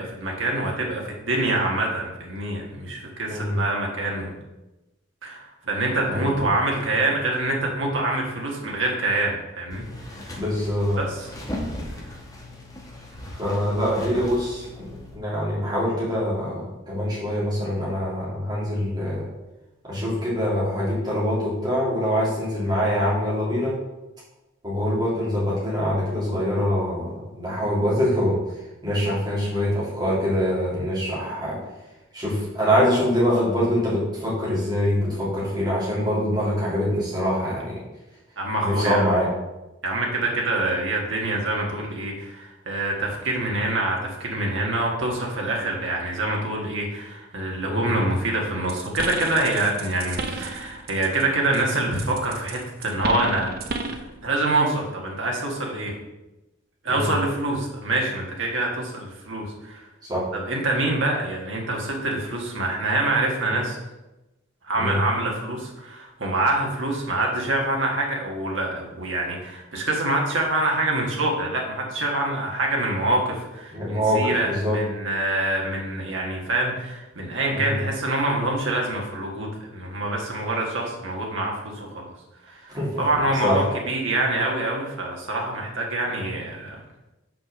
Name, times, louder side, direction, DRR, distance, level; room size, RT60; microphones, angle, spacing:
voice 1, 0.0-4.3 5.2-9.8 10.1-10.2 11.0-11.3 38.4-39.0 39.8-53.6 54.0-55.9 56.8-59.8 60.3-63.8 64.6-82.1 82.5-82.7 83.0-86.8, right 2 dB, 70° right, -1 dB, 1.6 m, -26 dB
voice 2, 3.3-3.6 6.1-6.4 10.4-11.0 13.3-14.9 15.1-19.3 19.8-23.7 24.6-28.4 28.8-31.6 32.1-37.8 38.6-39.3 47.6-47.9 56.9-57.1 60.1-60.2 64.8-65.0 73.7-74.8 77.5-77.8 82.7-82.9 83.4-83.6, equal, 20° right, -7 dB, 3.0 m, -24 dB
sound 1, 9.7-15.2, left 1 dB, 20° left, 1.2 m, -37 dB
sound 2, 48.7-51.2 51.5-54.1, right 3 dB, 50° right, 0.8 m, -32 dB
5.9 x 5.1 x 6.2 m, 1.0 s
head